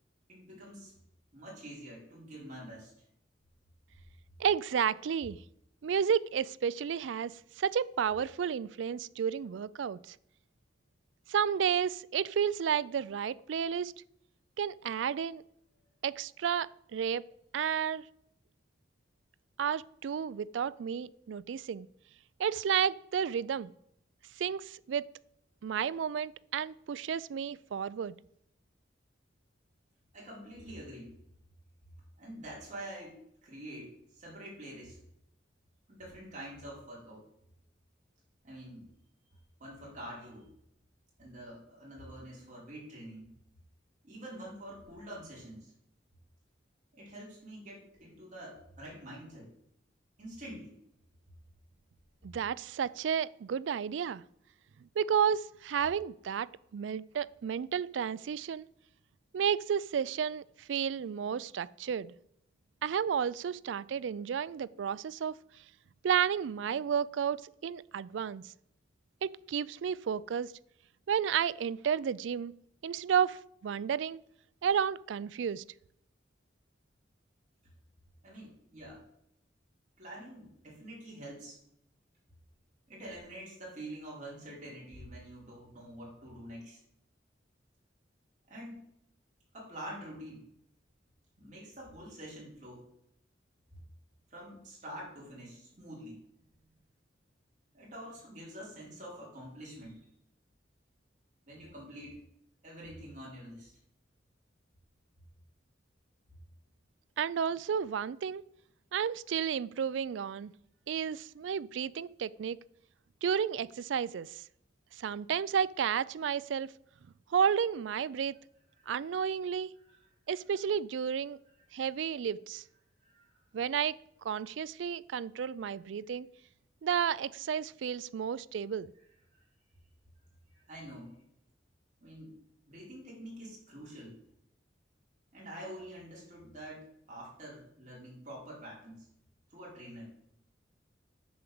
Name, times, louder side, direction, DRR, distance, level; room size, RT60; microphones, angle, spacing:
voice 1, 0.3-0.9 1.3-2.9 30.1-31.2 32.2-35.0 35.9-37.2 38.4-38.9 39.6-40.5 41.2-43.4 44.0-45.7 46.9-49.5 50.2-50.8 78.2-79.0 80.0-81.6 82.9-86.8 88.5-88.9 89.5-90.5 91.4-92.9 94.3-96.2 97.7-100.0 101.5-102.2 102.6-103.7 118.8-118.9 119.8-119.9 123.0-123.3 129.3-129.4 130.5-131.2 132.0-132.4 132.7-134.2 135.3-139.1 139.5-140.2, right 1 dB, 40° right, -5 dB, 4.8 m, -46 dB
voice 2, 4.4-5.4 5.8-10.2 11.3-14.0 14.6-15.4 16.0-17.2 17.5-18.0 19.6-21.9 22.4-23.7 24.4-25.1 25.6-28.2 52.2-54.2 54.8-58.7 59.3-62.1 62.8-65.3 66.0-68.4 69.2-70.5 71.1-72.5 72.8-74.2 74.6-75.6 107.2-108.4 108.9-110.5 110.9-112.6 113.2-114.4 115.0-116.7 117.3-118.4 118.9-119.7 120.3-121.4 121.7-122.6 123.5-124.0 124.2-126.3 126.8-128.9, right 7 dB, 85° right, 20 dB, 0.4 m, -32 dB
10.0 x 4.7 x 7.7 m, 0.75 s
head